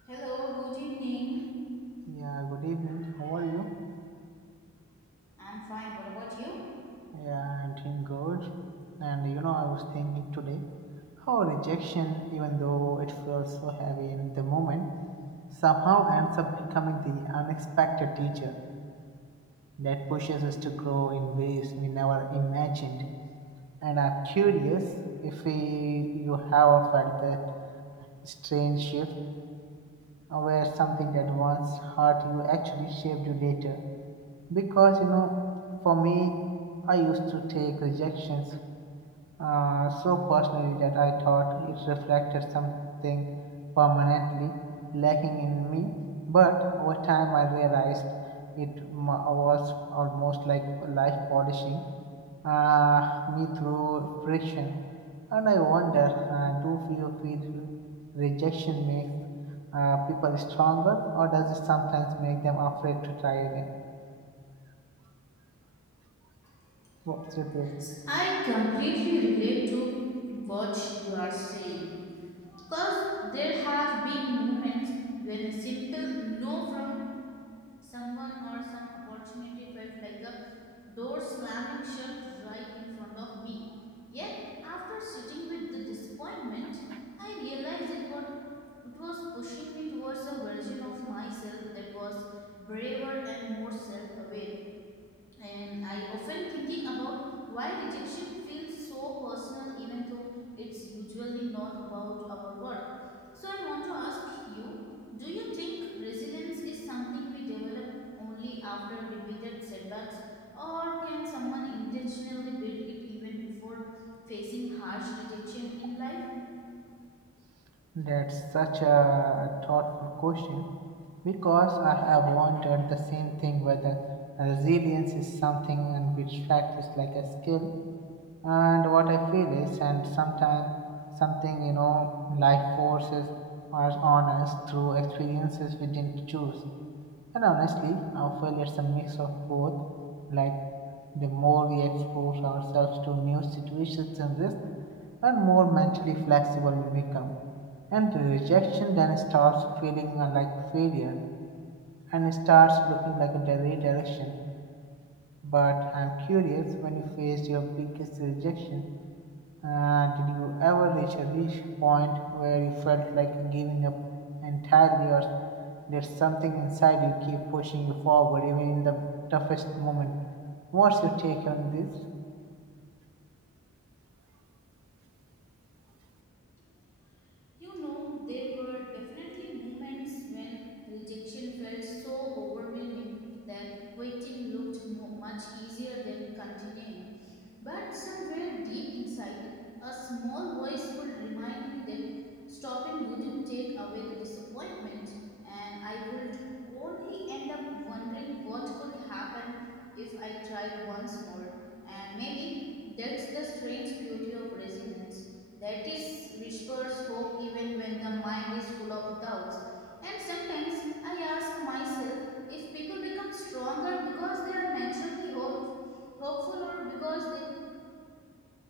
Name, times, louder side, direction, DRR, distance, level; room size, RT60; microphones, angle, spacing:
voice 1, 0.1-1.5 2.8-3.5 5.4-6.6 67.1-70.0 70.3-72.0 72.4-74.9 75.2-77.0 77.8-80.3 80.9-83.7 84.1-84.4 84.6-86.8 87.2-88.3 88.8-92.2 92.6-94.5 95.4-97.2 97.5-102.8 103.3-104.7 105.1-107.9 108.2-110.2 110.5-113.8 114.3-116.2 177.6-183.1 183.4-183.7 184.0-187.3 187.6-189.4 189.8-192.1 192.5-195.0 195.4-196.4 196.7-199.6 199.9-201.5 201.8-202.6 202.8-205.2 205.5-209.5 210.0-215.6 216.2-217.4, equal, 15° left, -6 dB, 1.0 m, -36 dB
voice 2, 2.1-3.7 7.1-8.4 9.0-10.6 11.3-14.8 15.6-18.6 19.8-23.0 23.8-24.8 25.2-27.4 28.2-29.1 30.3-33.8 34.5-35.3 35.8-36.3 36.9-38.4 39.4-42.7 43.0-43.3 43.8-44.5 44.9-45.9 46.3-48.0 48.6-49.6 49.9-51.8 52.4-54.8 55.3-57.7 58.1-59.1 59.7-63.7 67.1-67.7 118.0-120.6 121.2-124.0 124.4-127.7 128.4-130.7 131.2-133.3 133.7-136.6 137.3-139.7 140.3-140.5 141.1-144.5 145.2-147.3 147.9-151.2 152.1-154.3 155.4-158.8 159.6-163.9 164.4-165.3 165.9-169.0 169.3-170.1 170.7-171.9, right 6 dB, 90° right, 9 dB, 0.3 m, -26 dB
6.3 x 5.6 x 3.1 m, 2.2 s
head